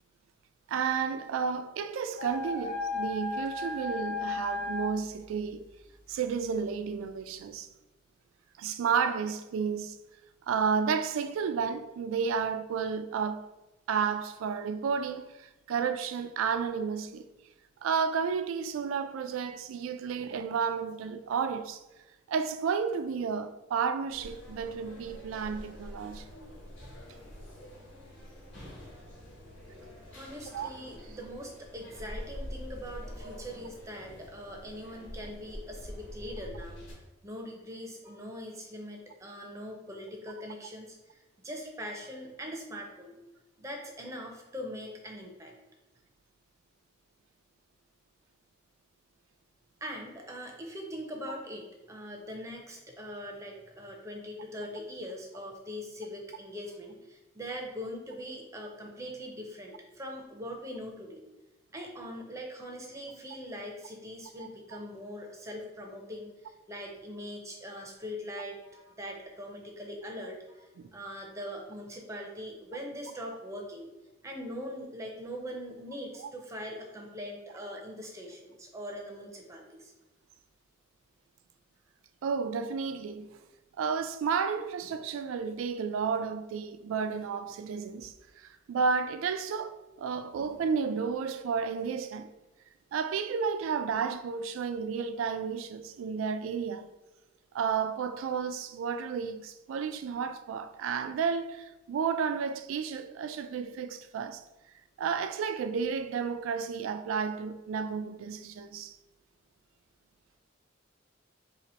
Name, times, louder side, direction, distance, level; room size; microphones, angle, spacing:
voice 1, 0.7-5.6 6.1-7.7 8.6-10.0 10.5-13.5 13.9-17.3 17.8-21.8 22.3-26.2 30.5-30.7 64.4-64.5 70.8-70.9 76.2-76.3 82.2-83.3 83.8-92.3 92.9-96.9 97.5-104.4 105.0-109.0, right 6 dB, 85° right, 0.3 m, -32 dB
sound 1, 2.2-4.9, left 3 dB, 45° left, 0.5 m, -34 dB
sound 2, 24.1-36.9, equal, 65° left, 1.3 m, -46 dB
voice 2, 30.1-36.8 37.2-43.1 43.6-45.5 49.8-61.2 61.7-73.9 74.2-79.9, equal, 15° right, 0.5 m, -42 dB
2.9 x 2.8 x 4.2 m
head